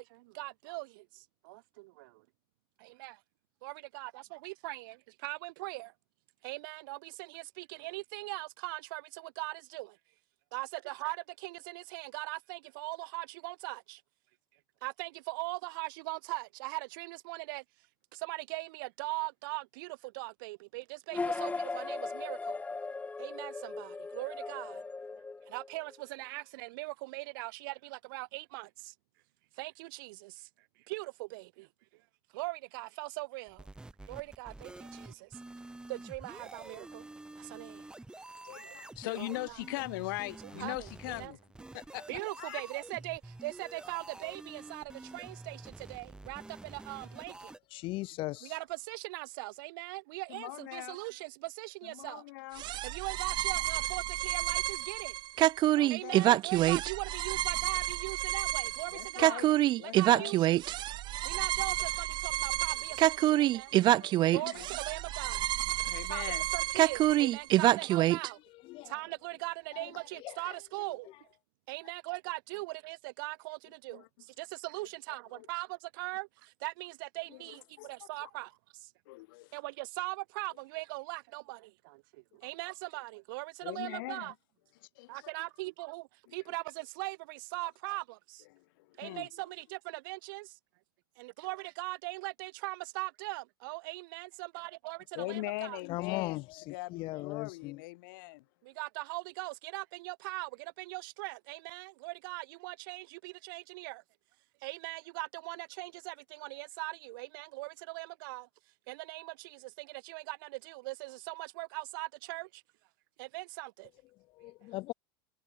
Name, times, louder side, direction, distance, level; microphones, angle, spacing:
voice 1, 0.0-2.3 2.8-3.2 3.6-5.9 6.4-10.0 10.5-14.0 14.8-17.6 18.1-22.6 23.2-24.8 25.5-28.9 29.5-30.5 30.9-32.0 32.3-33.7 34.0-35.4 35.9-37.1 37.4-37.8 38.5-38.8 39.2-39.6 40.6-41.4 42.1-47.5 48.1-52.2 52.8-55.2 55.9-59.5 59.8-60.6 61.2-63.7 64.3-65.5 66.1-66.2 66.5-68.4 68.8-71.3 71.7-78.9 79.5-84.3 85.1-88.4 89.0-90.6 91.2-95.8 98.6-104.0 104.6-108.5 108.9-112.6 113.2-113.9, right 23 dB, 65° right, 3.8 m, -40 dB
sound 1, 21.1-25.9, left 3 dB, 10° left, 1.0 m, -38 dB
sound 2, 33.5-47.6, right 2 dB, 5° right, 2.5 m, -49 dB
voice 2, 38.4-41.4 41.7-42.1 42.4-42.6 50.3-51.0 51.8-52.7 55.8-56.4 58.9-59.5 59.8-60.3 63.6-64.7 65.8-66.4 73.9-74.1 75.3-75.5 77.3-78.3 79.1-79.5 82.4-82.5 83.6-84.3 84.8-85.3 86.3-86.4 88.5-89.3 95.1-98.4, left 22 dB, 65° left, 2.1 m, -41 dB
voice 3, 47.7-48.5 68.7-68.9 95.9-96.4 96.7-97.8 114.4-114.9, left 19 dB, 45° left, 0.8 m, -37 dB
sound 3, 52.6-68.3, right 14 dB, 40° right, 0.7 m, -28 dB
hypercardioid pair, 105°, 12 cm